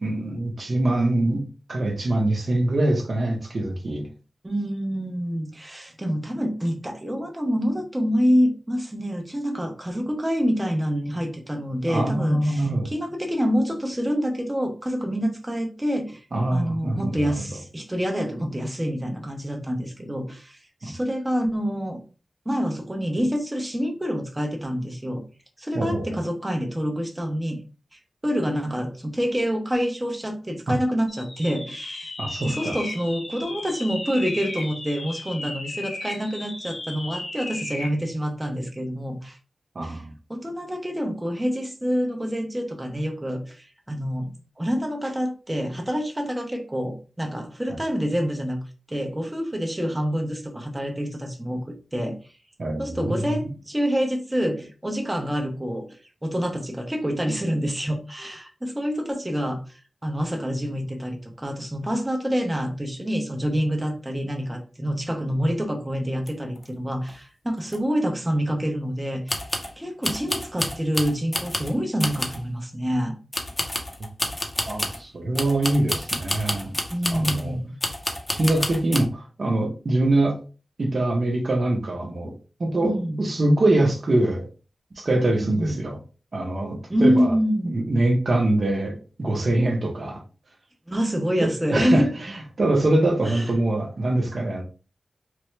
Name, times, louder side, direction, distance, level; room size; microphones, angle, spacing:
voice 1, 0.0-1.4 1.7-4.1 11.9-12.9 16.3-17.4 20.8-20.9 25.7-26.1 32.2-32.7 39.7-40.1 47.7-47.8 52.6-53.5 74.7-76.7 77.1-77.6 78.4-80.4 80.8-82.3 82.6-84.5 85.0-86.0 86.3-87.3 87.6-90.2 91.4-94.6, right 1 dB, 55° right, 0.7 m, -24 dB
voice 2, 4.4-16.2 16.5-22.0 22.5-25.2 25.6-27.6 27.9-32.1 32.4-39.4 39.8-40.0 40.3-48.6 48.9-52.2 52.8-55.9 56.2-69.4 69.8-73.2 76.9-77.8 82.8-83.2 85.4-85.9 86.9-87.7 90.9-92.1 93.2-93.5, equal, 15° right, 0.6 m, -27 dB
sound 1, 31.1-38.0, left 2 dB, 65° left, 0.9 m, -35 dB
sound 2, 66.3-66.4 66.6-66.7 67.1-67.2 67.7-67.8 69.3-69.7 70.0-71.7 72.0-72.4 73.3-75.0 75.4-77.5 77.8-79.0, left 1 dB, 25° left, 0.6 m, -29 dB
3.3 x 2.2 x 3.1 m
wide cardioid pair, 85°, 0 cm